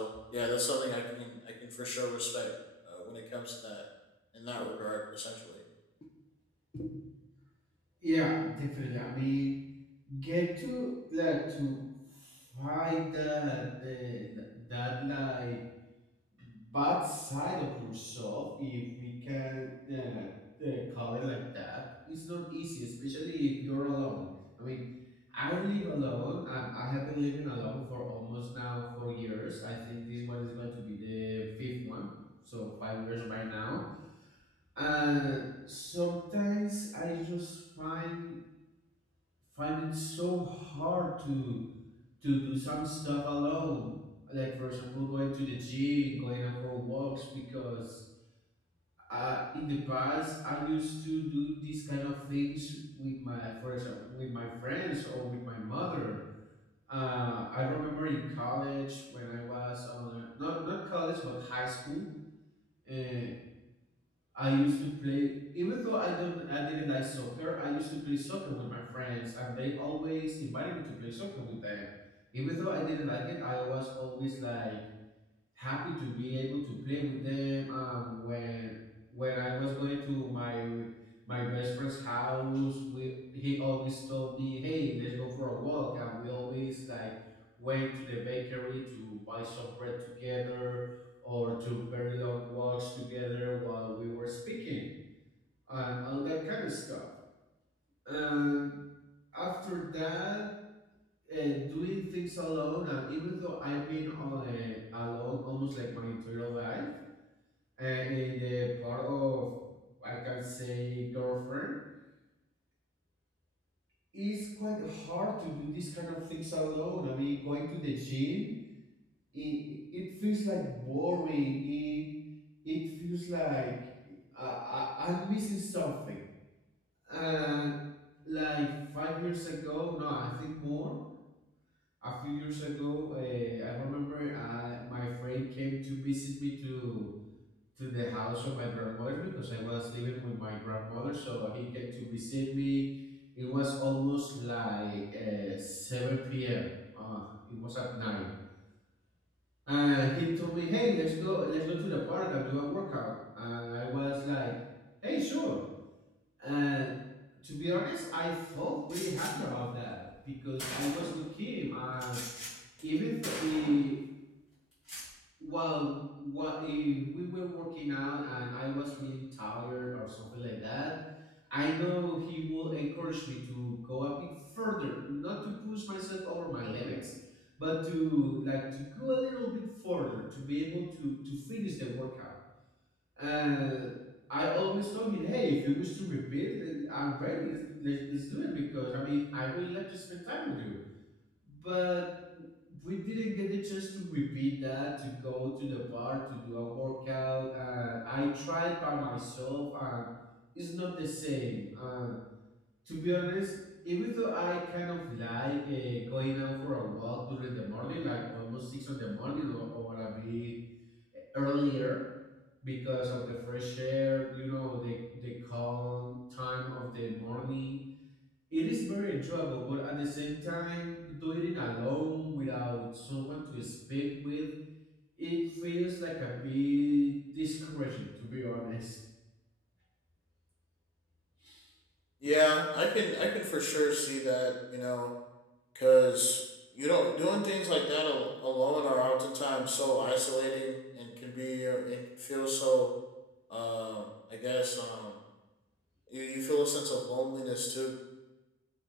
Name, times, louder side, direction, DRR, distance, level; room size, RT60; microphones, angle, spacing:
voice 1, 0.0-2.5 2.9-3.8 4.3-5.6 6.7-6.9 232.2-235.1 235.8-236.4 236.7-242.9 243.5-245.2 246.1-247.9, equal, 30° left, 0 dB, 0.3 m, -32 dB
voice 2, 8.0-9.5 10.1-11.8 12.2-15.6 16.4-20.3 20.6-24.3 24.6-24.8 25.3-32.1 32.5-33.8 34.7-38.4 39.5-41.6 42.2-44.0 44.3-48.0 49.1-56.2 56.9-62.0 62.8-63.3 64.3-71.8 72.3-74.8 75.6-78.7 79.1-80.9 81.3-87.1 87.6-90.8 91.2-94.8 95.7-97.1 98.0-98.8 99.3-100.5 101.3-106.9 107.8-109.5 110.0-111.8 114.1-118.5 119.3-122.1 122.6-123.7 124.0-126.2 127.1-127.8 128.2-131.0 132.0-137.1 137.8-142.8 143.3-148.3 149.7-154.6 155.0-155.6 156.4-157.0 157.4-162.2 162.8-164.0 165.4-171.0 171.5-174.3 174.5-177.1 177.6-182.3 183.2-183.9 184.3-190.8 191.4-200.0 200.5-202.2 202.9-210.5 211.1-212.0 212.6-217.8 218.5-224.5 225.2-229.0 231.4-231.6, left 1 dB, 85° right, -7 dB, 1.3 m, -35 dB
Gunshot gunfire, 158.9-159.3 160.1-160.2 160.6-161.3 162.0-162.5 162.8-163.0 163.2-163.9 164.7-165.1, equal, ahead, 1.2 m, -41 dB
3.1 x 2.0 x 2.9 m, 1.0 s
head